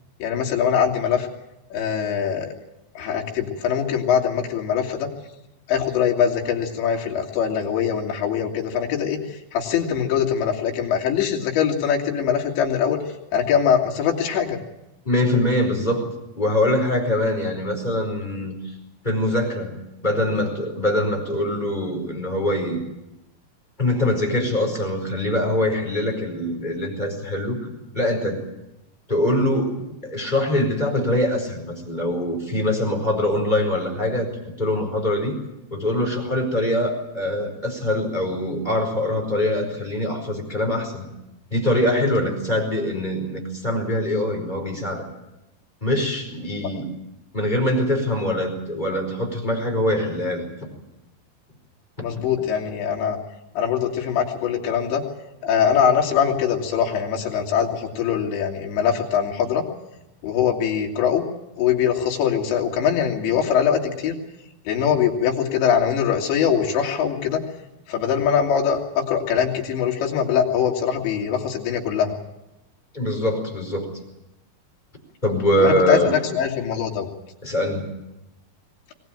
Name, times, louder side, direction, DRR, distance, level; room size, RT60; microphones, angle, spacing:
voice 1, 0.2-1.3 1.7-2.5 3.0-5.1 5.7-14.6 52.0-53.2 53.6-55.0 55.4-59.6 60.2-61.3 61.6-64.2 64.7-67.4 67.9-72.2 75.6-77.1, left 8 dB, 75° left, 0 dB, 5.1 m, -22 dB
voice 2, 15.0-18.7 19.0-19.7 20.0-22.8 23.8-28.4 29.1-34.3 34.6-35.4 35.7-41.1 41.5-45.1 45.8-46.9 47.3-50.5 52.0-52.1 72.9-74.0 75.2-76.1 77.4-77.9, left 1 dB, 10° left, 2 dB, 4.4 m, -23 dB
23.0 x 18.5 x 9.0 m, 0.91 s
omnidirectional pair, 5.2 m